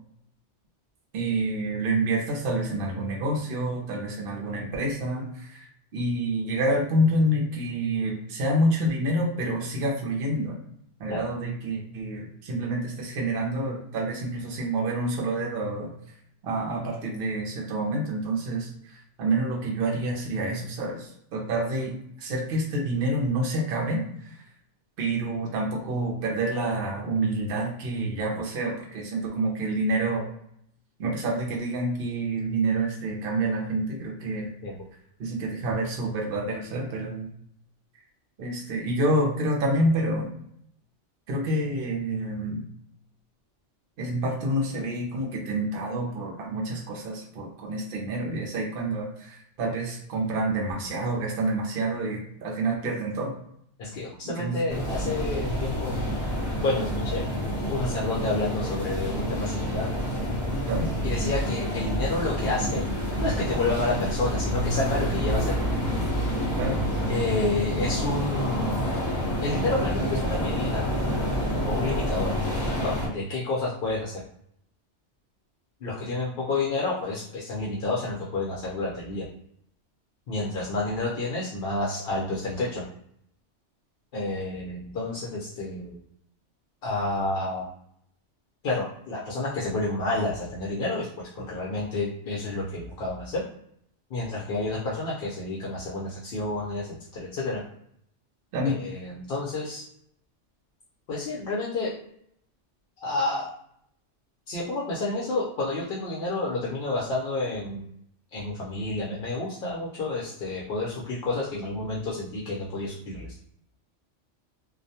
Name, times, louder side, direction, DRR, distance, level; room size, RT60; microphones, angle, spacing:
voice 1, 1.1-5.6 5.9-10.6 11.0-15.9 16.4-24.3 25.0-30.3 31.0-34.5 35.2-37.3 38.4-40.3 41.3-42.6 44.0-53.3 54.4-54.8 60.7-60.9 66.6-66.8 98.5-98.7, right 1 dB, 60° right, -1 dB, 0.7 m, -28 dB
voice 2, 53.8-56.1 56.6-57.3 57.7-59.9 61.0-62.8 63.2-65.7 67.1-68.8 69.4-70.8 71.7-72.4 72.8-74.2 75.8-79.2 80.3-82.8 84.1-86.0 86.8-87.7 88.6-93.4 94.1-97.6 98.6-99.8 101.1-101.9 103.0-103.5 104.5-107.8 108.3-113.3, left 2 dB, 60° left, -5 dB, 0.6 m, -30 dB
sound 1, 54.7-73.1, equal, 15° left, 0.6 m, -28 dB
2.3 x 2.1 x 2.7 m, 0.69 s
omnidirectional pair, 1.2 m